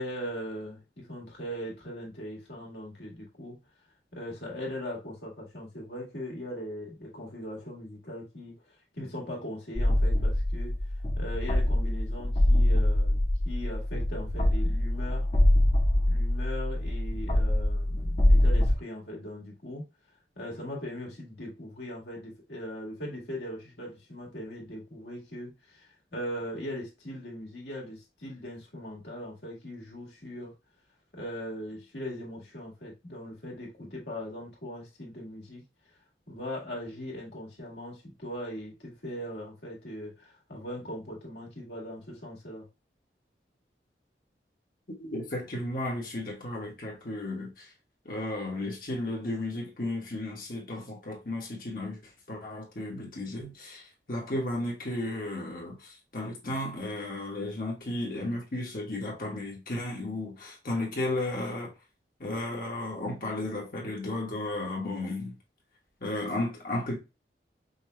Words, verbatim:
euh, qui sont très, très intéressants. Donc, euh, du coup, euh, ça aide à la concentration. C'est vrai qu'il y a des, des configurations musicales qui, qui ne sont pas conseillées, en fait, parce que euh, il y a des combinaisons qui, euh, qui affectent, en fait, l'humeur, l'humeur et euh, l'état d'esprit, en fait. Donc, du coup, euh, ça m'a permis aussi de découvrir, en fait, de, euh, le fait de faire des recherches là-dessus m'a permis de découvrir que Euh, il y a des styles de musique, il y a des styles d'instrumental en fait qui jouent sur, euh, sur les émotions en fait. Donc le fait d'écouter par exemple trop un style de musique va agir inconsciemment sur toi et te faire en fait euh, avoir un comportement qui va dans ce sens-là. Effectivement, je suis d'accord avec toi que euh, les styles de musique peuvent influencer ton comportement si tu n'arrives pas à te maîtriser. La preuve en est que euh, dans le temps, euh, les gens qui aimaient plus du rap américain ou dans lequel euh, euh, on parlait des affaires de drogue, euh, bon, euh, entre, entre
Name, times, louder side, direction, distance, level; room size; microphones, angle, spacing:
voice 1, 0.0-3.6 4.1-10.8 11.2-15.3 16.1-19.9 20.4-30.6 31.1-35.6 36.3-42.7, equal, 75° left, 1.8 m, -40 dB
sound 1, 9.8-18.7, left 1 dB, 35° left, 1.0 m, -24 dB
voice 2, 45.0-47.7 48.0-52.0 52.3-53.8 54.1-55.8 56.1-61.7 62.2-65.3 66.0-67.0, left 1 dB, 50° left, 1.3 m, -34 dB
5.3 x 2.2 x 3.1 m
head